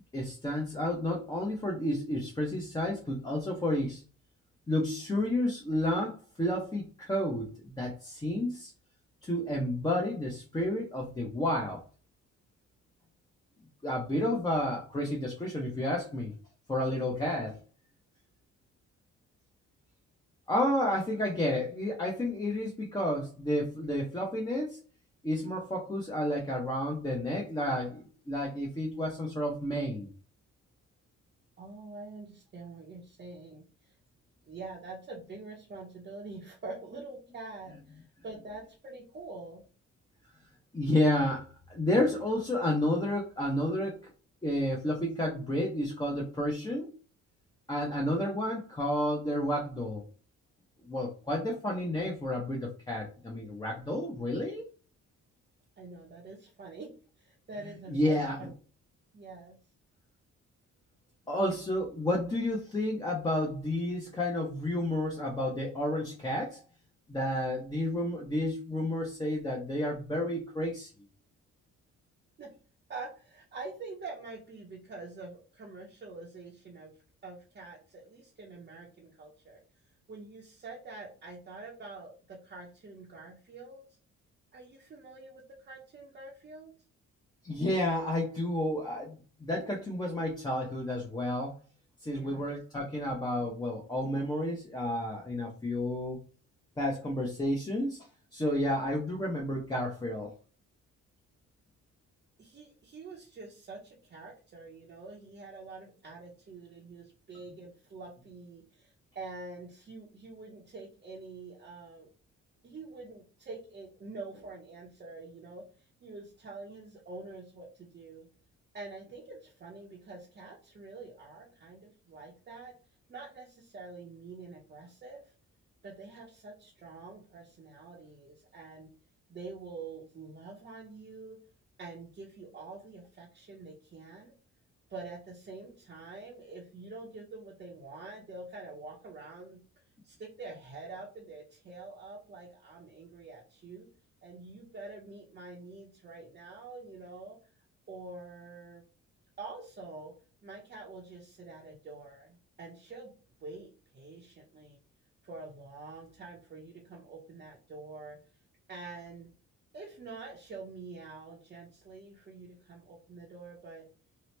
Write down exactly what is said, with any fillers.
It stands out not only for its expressive size but also for its luxurious, long, fluffy coat that seems to embody the spirit of the wild. A bit of a crazy description, if you ask me, for a little cat. Oh, I think I get it. I I think it is because the the fluffiness is more focused uh, like around the neck, like like if it was some sort of mane. Oh, I understand what you're saying. Yeah, that's a big responsibility for a little cat, but that's pretty cool. Yeah, there's also another another uh, fluffy cat breed is called the Persian, and another one called the Ragdoll. Well, quite a funny name for a breed of cat. I mean, Ragdoll, really? I know that is funny. That is a very Yeah. fun. Yes. Also, what do you think about these kind of rumors about the orange cats? That these rumor, these rumors say that they are very crazy. Uh, I think that might be because of commercialization of, of cats, at least in American culture. When you said that, I thought about the cartoon Garfield. Are you familiar with the cartoon Garfield? Yeah, I do. Uh, that cartoon was my childhood as well. Since we Yeah. were talking about, well, all memories uh, in a few past conversations. So yeah, I do remember Garfield. He he was just such a character, you know. He had a lot of attitude and he was big and fluffy and he he wouldn't take any um he wouldn't take it no for an answer, you know. He was telling his owners what to do. And I think it's funny because cats really are kind of like that. Not necessarily mean and aggressive, but they have such strong personalities and they will love on you and give you all the affection they can. But at the same time, if you don't give them what they want, they'll kind of walk around, stick their head up and their tail up like I'm angry at you and you better meet my needs right now, you know? Or also, my cat will just sit at a door and she'll wait patiently for a long time for you to come open that door. And if not, she'll meow gently for you to come open the door. But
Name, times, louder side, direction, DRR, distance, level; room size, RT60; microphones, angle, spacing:
voice 1, 0.1-4.0 4.7-8.7 9.2-11.8 13.8-16.3 16.7-17.5 20.5-24.8 25.2-30.1 40.7-41.4 41.7-44.1 44.4-46.9 47.7-50.0 50.9-54.7 57.9-58.4 61.3-66.6 67.1-70.9 87.4-91.6 92.0-96.2 96.8-98.1 98.3-100.3, left 1 dB, 15° left, 0 dB, 0.6 m, -31 dB
voice 2, 31.6-34.0 34.5-39.6 47.8-47.9 55.8-58.5 59.1-59.6 72.4-72.5 72.9-76.9 77.2-83.8 84.5-86.7 92.2-92.4 102.4-112.1 112.6-118.3 118.7-122.7 123.1-125.3 125.8-128.9 129.3-131.4 131.8-134.3 134.9-139.6 140.0-143.9 144.2-147.4 147.9-148.8 149.4-150.1 150.4-153.1 153.4-154.8 155.2-158.2 158.7-159.3 159.7-163.8, right 3 dB, 35° right, -2 dB, 0.6 m, -46 dB
2.8 x 2.0 x 3.1 m, 0.37 s
cardioid pair, 90°, 30 cm